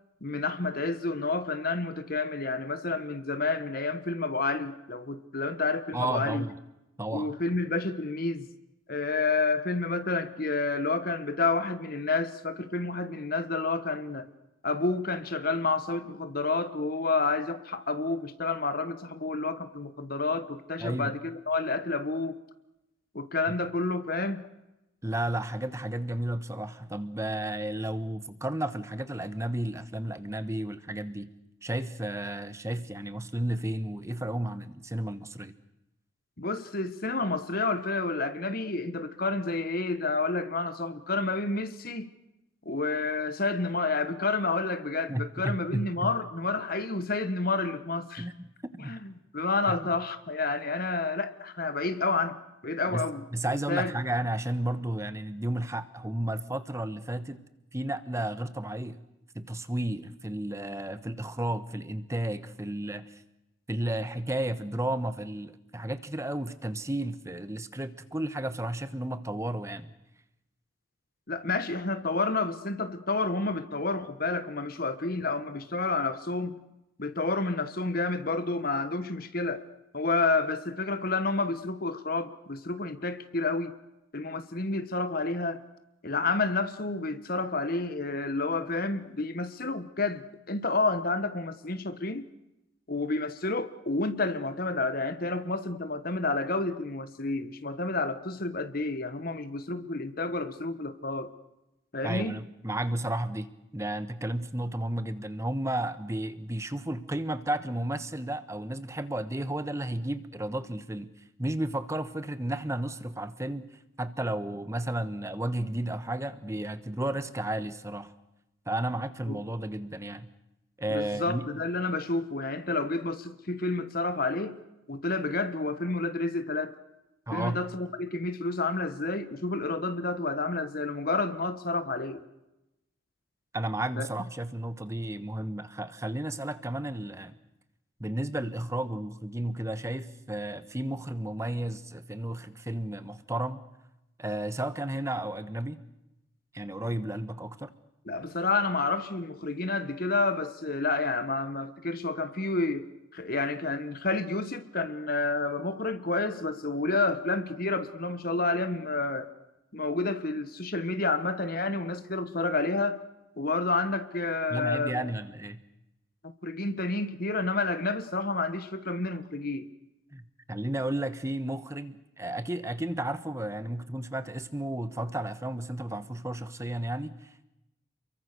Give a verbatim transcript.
من احمد عز وان هو فنان متكامل. يعني مثلا من زمان، من ايام فيلم ابو علي، لو كنت لو انت عارف فيلم ابو اه علي، طبعا طبعا. وفيلم الباشا تلميذ. آه فيلم مثلا ك- اللي هو كان بتاع واحد من الناس. فاكر فيلم واحد من الناس ده؟ اللي هو كان ابوه كان شغال مع عصابة مخدرات، وهو عايز ياخد حق ابوه، بيشتغل مع الراجل صاحبه اللي هو كان في المخدرات، واكتشف بعد ايوه. كده ان هو اللي قتل ابوه، والكلام ده كله، فاهم؟ لا لا، حاجات حاجات جميلة بصراحة. طب آه، لو فكرنا في الحاجات الأجنبي، الأفلام الأجنبي والحاجات دي، شايف آه، شايف يعني واصلين لفين وإيه فرقهم عن السينما المصرية؟ بص، السينما المصرية والفيلم والأجنبي أنت بتقارن زي إيه؟ ده أقول لك بمعنى صح، بتقارن ما بين ميسي وسيد نيمار. يعني بتقارن، أقول لك بجد، بتقارن ما بين نيمار نيمار الحقيقي وسيد نيمار اللي في مصر. بمعنى صح يعني. أنا لا، إحنا بعيد أوي عنه، بعيد أوي بس أوي. بس عايز اقول لك إنتاج. حاجه، يعني عشان برضو يعني نديهم الحق، هم الفتره اللي فاتت في نقله غير طبيعيه في التصوير، في ال- في الاخراج، في الانتاج، في ال- في الحكايه، في الدراما، في ال- في حاجات كتير قوي، في التمثيل، في السكريبت، في كل حاجه بصراحه شايف ان هم اتطوروا يعني. لا ماشي، احنا اتطورنا، بس انت بتتطور وهم بيتطوروا. خد بالك، هم مش واقفين، لا هم بيشتغلوا على نفسهم، بيطوروا من نفسهم جامد برضو، ما عندهمش مشكلة. هو بس الفكرة كلها ان هم بيصرفوا اخراج، بيصرفوا انتاج كتير قوي. الممثلين بيتصرف عليها، العمل نفسه بيتصرف عليه. اه، اللي هو فاهم، بيمثلوا بجد. انت اه انت عندك ممثلين شاطرين وبيمثلوا، وانت اللي معتمد على ده. يعني انت هنا في مصر انت معتمد على جودة الممثلين، مش معتمد على بتصرف قد ايه. يعني هم مش بيصرفوا في الانتاج ولا بيصرفوا في الاخراج، ايوه انا فاهمني؟ معاك بصراحه في دي. ده انت اتكلمت في نقطه مهمه جدا، ان هم بي بيشوفوا القيمه بتاعت الممثل ده او الناس بتحبه قد ايه، هو ده اللي هيجيب ايرادات للفيلم. مش بيفكروا في فكره ان احنا نصرف على الفيلم حتى لو مثلا وجه جديد او حاجه، بيعتبروها ريسك عالي الصراحه. فانا معاك في الموضوع ده جدا يعني. آه بالظبط، ده اللي انا بشوفه. يعني انت لو جيت بصيت في فيلم اتصرف عليه وطلع بجد، هو فيلم ولاد رزق ثلاثة. الفيلم ده اه اتصرف عليه كمية فلوس عاملة ازاي، وشوف الايرادات بتاعته بقت عاملة ازاي لمجرد ان هو اتصرف عليه. انا معاك بصراحه، فاهم؟ شايف النقطه دي مهمه. خ خليني اسالك كمان، بالنسبة للإخراج والمخرجين وكده، شايف آه، في مخرج مميز في إنه يخرج فيلم محترم، آه، سواء كان هنا أو أجنبي، يعني قريب لقلبك أكتر؟ لا بصراحة أنا ما أعرفش في المخرجين قد كده، بس لا يعني ما ما أفتكرش. هو كان فيه يعني كان خالد يوسف، كان آه، مخرج كويس، بس وليه أفلام كتيرة بسم الله ما شاء الله عليهم، آه، موجودة في السوشيال ميديا عامة يعني، وناس كتير بتتفرج عليها. وبرضه عندك كلام عيب آه، يعني ولا إيه؟ مخرجين تانيين كتير. إنما الأجنبي الصراحة ما عنديش فكرة من المخرجين. خليني أقول لك في مخرج، آه، أكيد أكيد أنت عارفه يعني، ممكن تكون سمعت اسمه واتفرجت على أفلامه بس أنت ما تعرفوش هو شخصيا يعني.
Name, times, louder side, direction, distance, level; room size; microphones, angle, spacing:
voice 1, 0.2-6.5 7.1-8.5 8.9-14.3 14.6-22.3 23.1-24.4 36.4-42.1 42.6-48.3 48.8-52.4 52.6-53.3 53.7-53.9 71.3-76.6 77.0-79.6 79.9-83.7 84.1-85.6 86.0-92.3 92.9-101.3 101.9-102.3 119.3-119.4 120.9-124.6 124.9-126.7 127.3-132.2 134.0-134.1 148.1-152.8 153.1-159.3 159.7-163.0 163.4-165.0 166.4-169.7, left 3 dB, 45° left, 1.3 m, -29 dB
voice 2, 5.9-6.5 7.0-7.3 20.8-21.1 23.5-23.6 25.0-31.3 31.6-35.5 45.1-46.1 48.2-49.0 49.7-49.9 52.9-53.1 53.3-57.4 57.7-59.0 59.3-63.2 63.7-69.9 102.0-103.5 103.7-111.1 111.4-113.7 114.0-118.1 118.7-120.3 120.8-121.4 127.3-127.6 133.5-137.3 138.0-143.6 144.2-145.8 146.5-147.7 164.5-165.6 170.1-177.4, right 1 dB, 15° right, 1.2 m, -33 dB
29.0 x 23.0 x 6.8 m
head